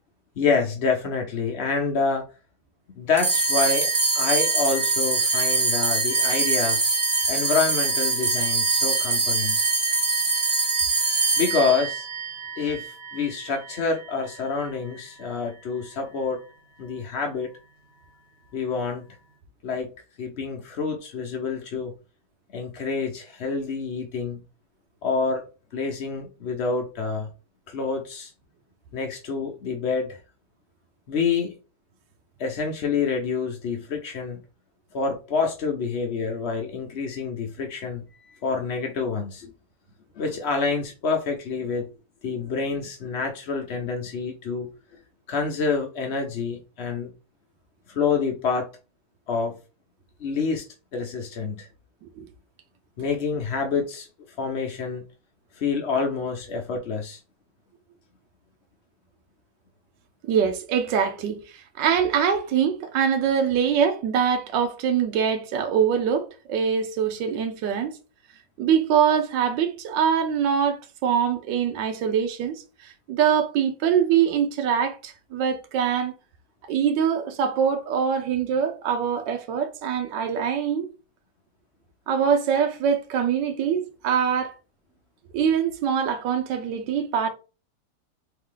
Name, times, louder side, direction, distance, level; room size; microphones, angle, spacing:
voice 1, 0.4-2.2 2.9-3.9 4.1-6.8 7.3-9.6 11.4-12.0 12.6-16.4 16.8-17.5 18.5-19.1 19.6-19.9 20.2-21.9 22.5-24.4 25.0-25.4 25.7-27.3 27.7-28.3 28.9-30.2 31.1-31.5 32.4-34.4 34.9-39.5 40.2-41.9 42.2-44.7 45.3-47.1 47.9-48.7 49.3-49.6 50.2-50.7 50.9-51.7 53.0-54.1 54.4-55.0 55.5-57.2, left 5 dB, 65° left, 0.6 m, -27 dB
sound 1, 3.2-13.8, right 3 dB, 35° right, 1.0 m, -23 dB
voice 2, 60.2-67.9 68.6-76.1 76.7-80.9 82.1-84.5 85.3-87.3, right 7 dB, 85° right, 1.3 m, -23 dB
3.5 x 3.3 x 3.7 m
omnidirectional pair, 1.9 m